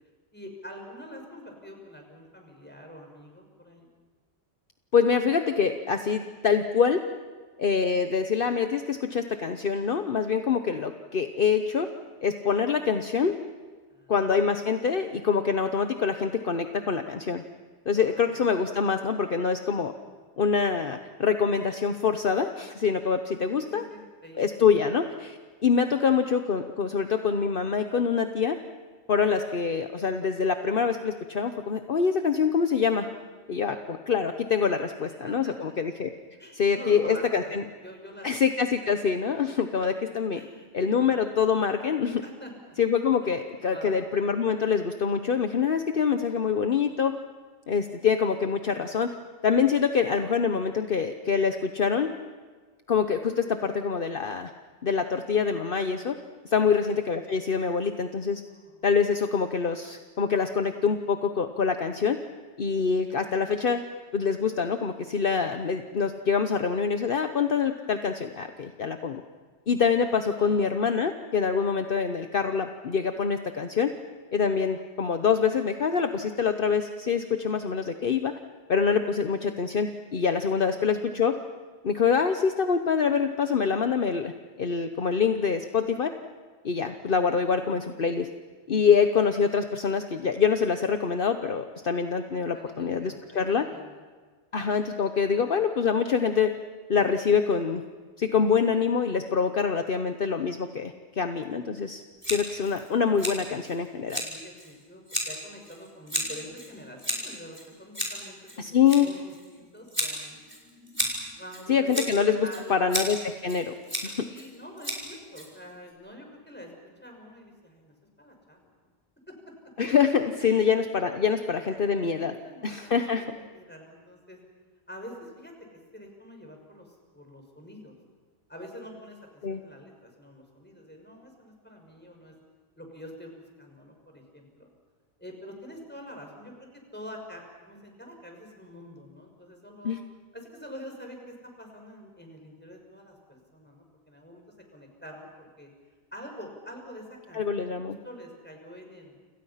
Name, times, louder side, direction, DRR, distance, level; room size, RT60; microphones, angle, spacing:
voice 1, 0.3-3.9 13.9-14.3 18.0-18.4 23.6-24.6 25.8-25.9 35.0-35.7 36.4-38.3 40.3-41.4 42.2-42.7 43.2-43.3 43.7-44.1 56.6-56.9 58.5-58.8 70.3-70.8 80.6-80.8 92.5-94.0 95.2-95.6 104.1-110.4 111.4-112.9 114.2-116.7 117.0-118.6 119.3-119.5 120.4-120.7 121.6-124.4 124.9-128.0 128.5-132.3 132.8-134.7 135.2-139.9 140.3-144.4 144.7-145.7 146.1-149.1, equal, 10° left, 2 dB, 5.9 m, -46 dB
voice 2, 4.9-7.0 7.6-11.9 12.2-13.3 14.1-17.4 17.9-19.9 20.4-23.8 24.4-28.6 29.1-33.1 33.5-36.1 36.5-37.6 38.2-40.4 40.7-42.2 42.8-47.2 47.7-49.1 49.4-52.1 52.9-54.5 54.8-56.1 56.5-58.4 58.8-62.2 62.6-63.8 64.1-69.2 69.7-73.9 74.3-78.3 78.7-81.4 81.8-84.3 84.6-86.1 86.6-88.3 88.7-93.6 94.5-96.5 96.9-97.8 98.2-104.2 108.6-109.1 111.7-112.4 112.7-113.7 114.0-114.2 119.8-122.3 122.6-123.2 129.4-129.6 139.8-140.0 147.3-148.0, left 6 dB, 55° left, 7 dB, 1.2 m, -25 dB
Scissors, 102.2-115.9, equal, 10° right, 5.4 m, -35 dB
30.0 x 27.5 x 5.8 m, 1.5 s
omnidirectional pair, 1.1 m